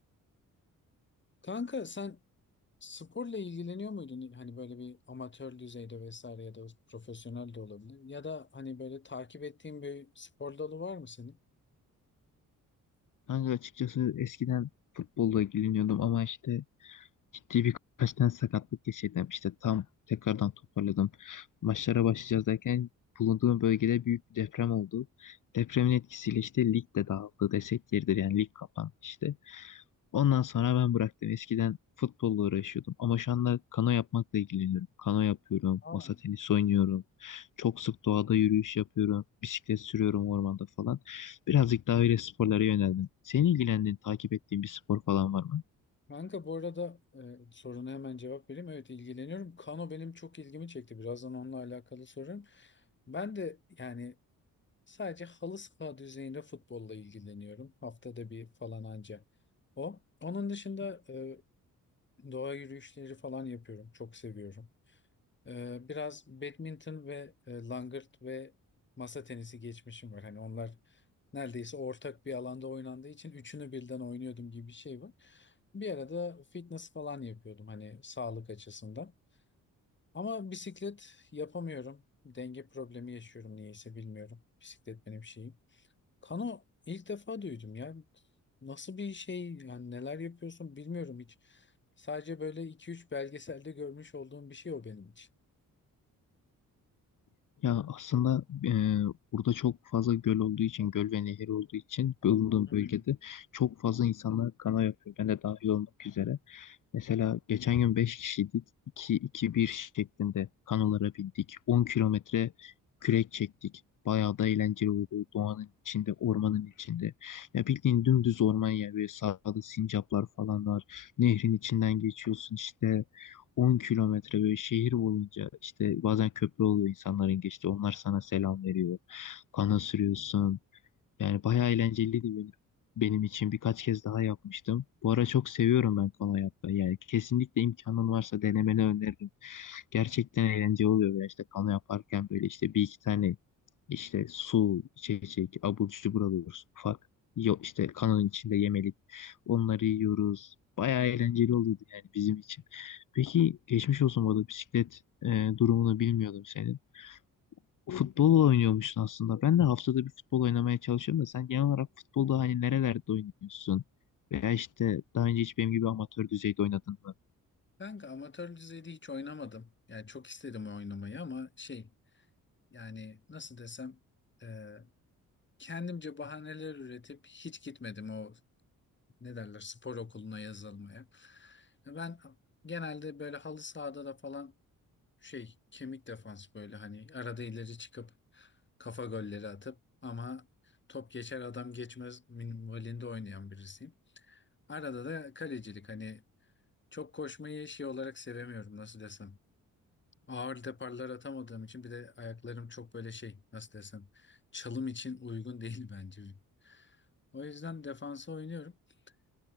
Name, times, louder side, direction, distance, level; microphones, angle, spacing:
voice 1, 1.4-2.2 2.8-11.4 35.8-36.2 46.1-54.2 54.9-59.2 59.8-61.4 62.2-65.0 65.5-68.5 69.0-71.0 71.3-79.1 80.1-85.9 86.2-88.0 88.6-91.7 92.0-95.3 102.7-103.0 167.8-171.9 172.7-174.0 174.4-174.9 175.6-178.4 179.2-182.4 182.6-184.5 185.2-188.5 188.8-190.5 190.9-194.4 194.7-196.2 196.9-199.4 200.3-206.4 206.6-207.0 207.3-208.8, left 5 dB, 35° left, 5.4 m, -42 dB
voice 2, 13.3-14.7 14.9-17.1 17.5-22.9 23.2-29.8 30.1-45.6 97.6-108.6 109.0-112.7 113.0-113.7 114.1-130.6 131.2-132.5 133.0-143.4 143.9-147.0 147.4-157.2 157.9-161.9 162.1-163.8 164.3-167.1, left 10 dB, 65° left, 2.0 m, -29 dB
cardioid pair, 100°, 34 cm